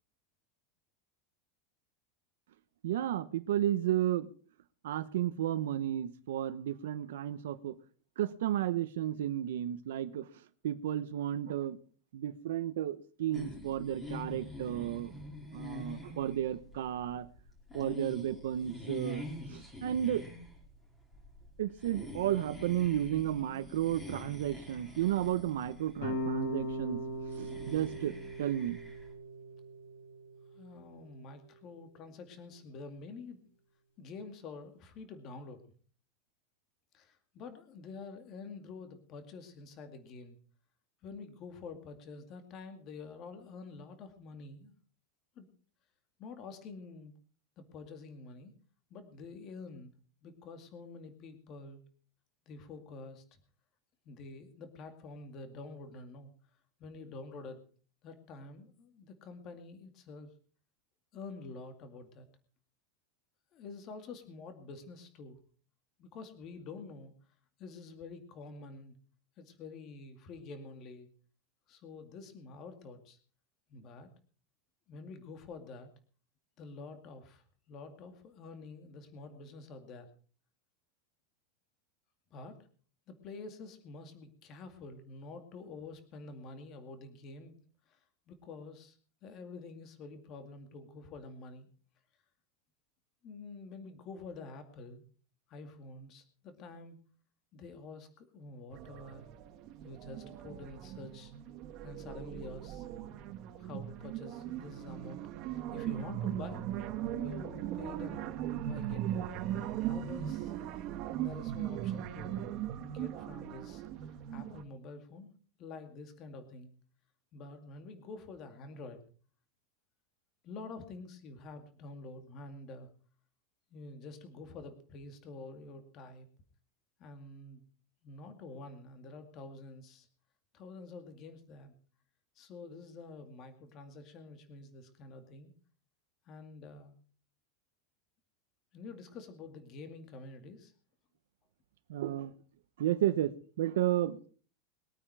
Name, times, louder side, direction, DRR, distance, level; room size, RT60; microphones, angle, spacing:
voice 1, 2.8-4.3 4.8-7.8 8.2-10.3 10.6-11.8 12.1-15.1 15.5-17.3 17.7-20.2 21.6-27.0 27.4-28.8 141.9-142.3 142.8-144.3, right 12 dB, 85° right, 11 dB, 1.0 m, -33 dB
sound 1, 13.3-29.1, left 1 dB, 10° left, 4.4 m, -46 dB
sound 2, 26.0-31.1, equal, 60° left, 4.8 m, -39 dB
voice 2, 30.5-33.4 34.0-35.7 36.9-40.4 41.0-44.7 45.4-45.5 46.2-47.1 47.6-48.5 48.9-49.9 50.2-51.8 52.5-53.2 54.1-56.3 56.8-57.6 58.0-60.3 61.1-62.3 63.5-65.4 66.0-67.1 67.6-68.9 69.4-71.1 71.7-73.2 73.7-74.1 74.9-75.9 76.6-80.1 82.3-82.7 83.1-87.5 87.9-88.0 88.3-89.0 89.2-91.7 93.2-95.0 95.5-97.0 97.5-99.3 99.8-101.3 101.8-102.9 103.5-106.7 107.2-109.3 109.9-110.7 111.2-115.3 115.6-116.7 117.3-119.0 120.4-122.9 123.7-126.3 127.0-127.6 128.0-130.1 130.5-131.7 132.4-135.5 136.3-137.0 138.7-140.7, left 3 dB, 30° left, 7 dB, 2.3 m, -48 dB
sound 3, 98.7-114.6, right 11 dB, 35° right, 1.4 m, -39 dB
21.5 x 9.1 x 4.9 m, 0.42 s
supercardioid pair, 175°, 0 cm